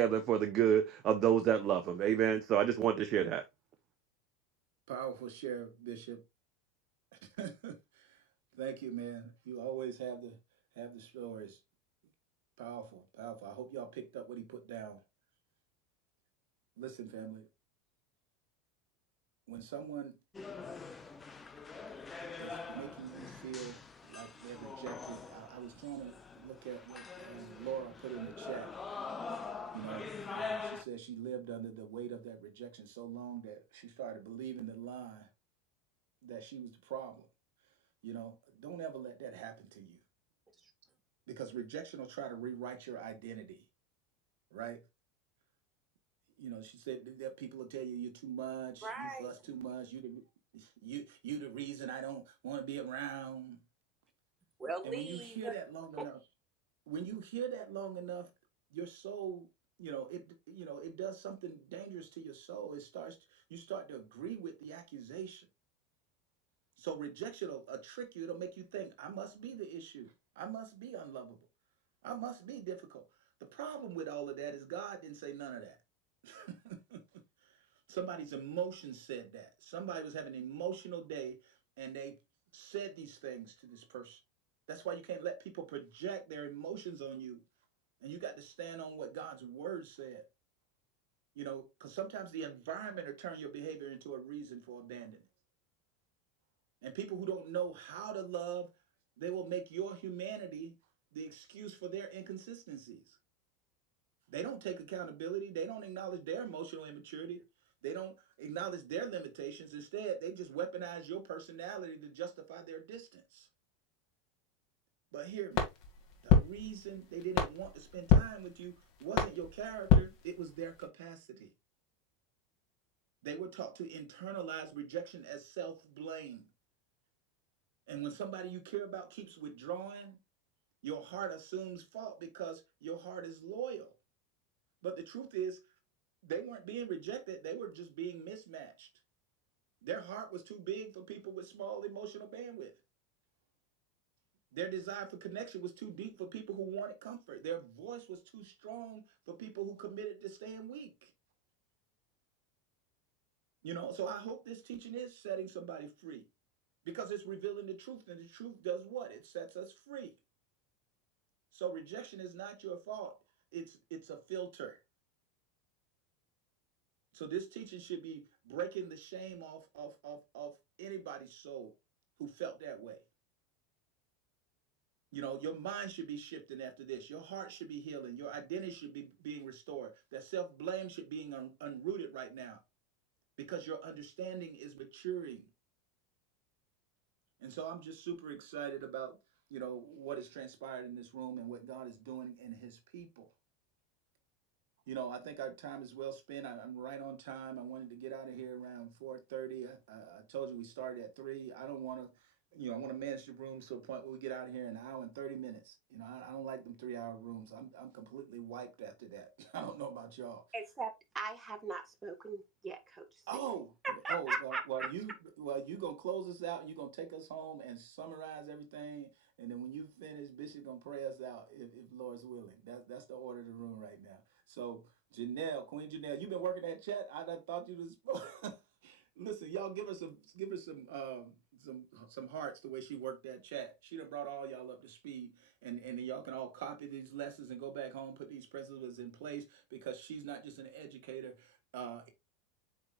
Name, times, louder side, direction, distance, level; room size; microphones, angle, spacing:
voice 1, 0.0-3.4, right 9 dB, 40° right, 0.8 m, -29 dB
voice 2, 4.9-6.2 7.4-8.2 8.5-10.4 10.7-11.6 12.6-15.0 16.8-17.5 19.5-20.2 22.4-28.7 29.7-35.3 36.2-37.3 38.0-40.0 41.3-43.6 44.5-44.8 46.4-50.3 50.5-53.6 54.8-56.2 56.9-58.3 58.7-59.5 59.8-65.5 66.8-71.4 72.0-73.1 73.4-75.8 76.2-77.5 77.9-82.2 82.5-84.2 84.7-87.4 88.0-90.3 91.3-95.3 96.8-98.7 99.2-100.7 101.1-103.2 104.3-107.4 107.8-113.5 115.1-115.7 116.2-118.7 119.0-121.5 123.2-126.5 127.9-130.2 130.8-133.9 134.8-135.6 136.2-138.9 139.8-142.7 144.5-151.1 153.6-156.3 156.8-160.1 161.5-163.2 163.5-164.8 167.1-170.5 170.8-171.7 172.2-173.0 175.1-182.6 183.4-185.5 187.4-189.2 189.5-193.3 194.9-202.1 202.5-210.4 213.3-219.1 219.4-224.2 224.5-242.1, right 9 dB, 80° right, 1.5 m, -42 dB
sound 1, 20.3-30.8, left 4 dB, 15° left, 0.8 m, -44 dB
voice 3, 48.8-49.3 54.6-55.5 56.0-56.1 210.5-213.1 213.3-213.4 214.0-214.9, right 4 dB, 15° right, 1.6 m, -40 dB
sound 2, 115.5-120.9, left 5 dB, 55° left, 2.2 m, -31 dB
8.1 x 4.9 x 2.5 m
supercardioid pair, 130°, 0 cm